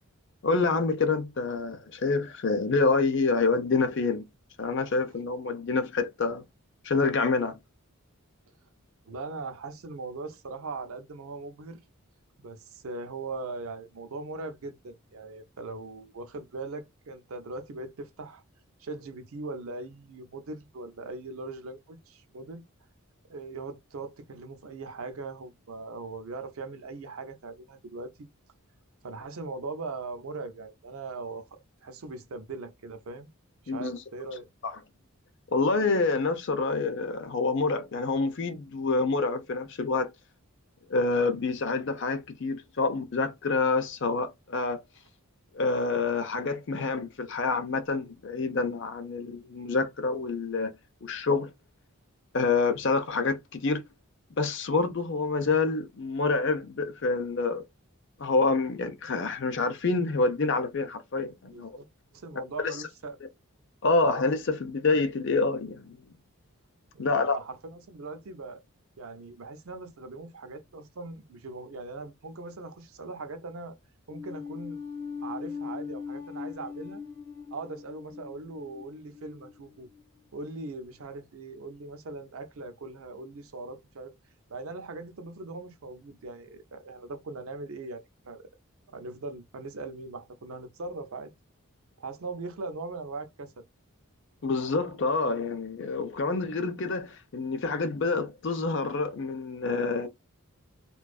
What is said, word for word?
قول لي يا عم كده انت شايف ال إيه آي هيودينا فين؟ عشان انا شايف ان هو مودينا في حتة مش هنرجع منها. لا، انا حاسس الموضوع الصراحه على قد ما هو مبهر. بس هو يعني الموضوع مرعب جدا. يعني انت لو واخد بالك، انت دلوقتي بقيت تفتح شات جي بي تي ولا اي موديل ولا اي لارج لانجويج موديل، يقعد تقعد تكلمه في اي حاجه. هو هو بيعرف يعمل اي حاجه تعملها دلوقتي. فانا حاسس الموضوع بقى مرعب. يعني انا هو خ- تحسه بيستبدلك كده، فاهم؟ مش عارف انت ايه بالظبط. رايك. والله نفس الرأي. هو مرعب، يعني هو مفيد ومرعب في نفس الوقت. آه، بيساعدنا في حاجات كتير، سواء مذاكرة، سواء آه، آه، حاجات مهام في الحياة عامة بعيدا عن المذاكرة وال- والشغل. آه، بيساعدك في حاجات كتير. بس برضه هو مازال مرعب في إن هو يعني خ- احنا مش عارفين هيودينا على فين حرفيا، يعني هو بس الموضوع لسه ملوش سقف. في اه احنا لسه في بداية ال إيه آي يعني. لا انا لا. حرفيا اصلا دلوقتي بقى، يعني بحس ان انا بستخدمه في حاجات اصلا مش الم- يعني انا ممكن مثلا اخش اساله حاجات انا ممكن اكون عارفها عادي، او حاجات انا عايز اعملها. اقعد اساله مثلا، اقول له قول لي فيلم اشوفه، قول لي مش عارف ايه، قول لي مثلا اكله اكلها، قول لي سعرات مش عارف. مع ان انا الحاجات دي، طب افرض هو مش موجود، يعني احنا طب كنا هنعمل ايه؟ يعني كنا هنفضل هنسال مين؟ ما احنا كنا هنتصرف عادي. حاسس ان هو بيخلق نوع من انواع الكسل. بالظبط اه يعني، وكمان غير كده ان في حاجات بدأت تظهر من آه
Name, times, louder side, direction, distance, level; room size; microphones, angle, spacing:
voice 1, 0.4-4.3 4.6-6.4 6.8-7.6 33.7-34.0 35.5-40.1 40.9-44.8 45.5-50.7 51.0-51.5 52.3-53.8 54.4-57.6 58.2-61.7 63.8-66.0 67.0-67.4 94.4-100.1, left 3 dB, 55° left, 0.5 m, -27 dB
voice 2, 9.0-11.8 12.4-18.4 18.8-22.6 23.3-28.3 29.0-33.3 33.7-34.5 61.4-61.9 62.1-63.2 66.9-68.6 69.0-73.8 74.1-74.8 75.2-77.0 77.5-79.9 80.3-84.1 84.5-88.4 88.9-91.3 92.0-93.5, right 3 dB, 70° right, 0.5 m, -40 dB
sound 1, 74.1-80.5, left 5 dB, 15° left, 0.9 m, -40 dB
2.5 x 2.3 x 2.3 m
head